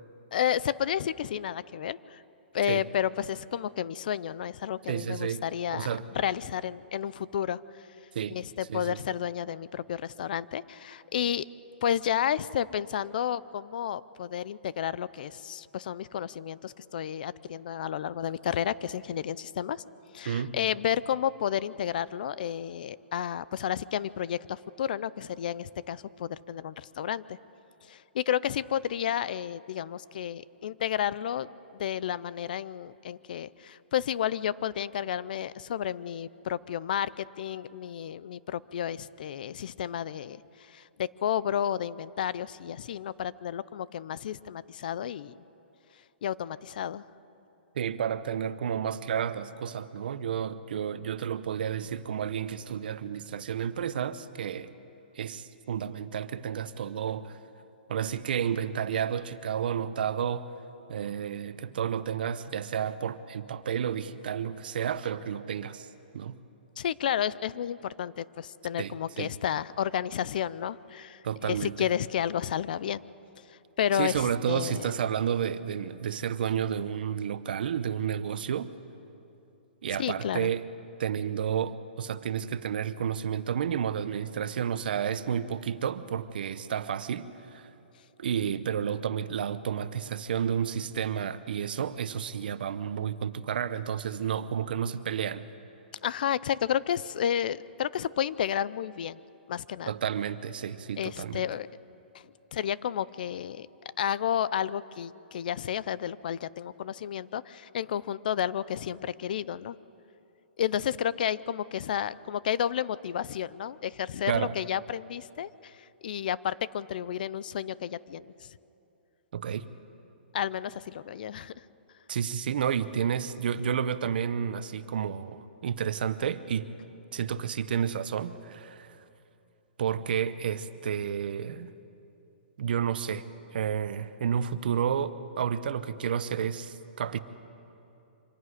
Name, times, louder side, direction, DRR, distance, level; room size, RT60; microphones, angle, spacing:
voice 1, 0.3-2.2 2.5-5.9 6.1-7.6 8.3-11.5 11.8-19.8 20.1-27.4 27.9-45.3 46.2-47.0 66.8-73.0 73.5-74.9 80.0-80.5 96.0-99.2 99.5-99.9 101.0-101.7 102.1-102.2 102.5-109.8 110.6-118.6 120.3-121.5, left 10 dB, 55° left, 19 dB, 0.5 m, -31 dB
voice 2, 4.9-5.4 5.7-6.1 8.1-8.3 8.7-9.0 20.2-20.5 47.7-54.7 55.1-57.4 57.9-60.5 60.9-65.9 66.1-66.4 68.8-69.3 71.2-71.9 73.9-78.7 79.8-80.6 81.0-87.7 88.2-95.5 99.9-101.4 114.3-114.5 119.3-119.7 122.1-126.7 127.1-129.0 129.8-131.7 132.6-133.3 133.5-137.2, right 8 dB, 60° right, 14 dB, 0.9 m, -31 dB
25.0 x 11.0 x 9.8 m, 2.9 s
hypercardioid pair, 160°, 6 cm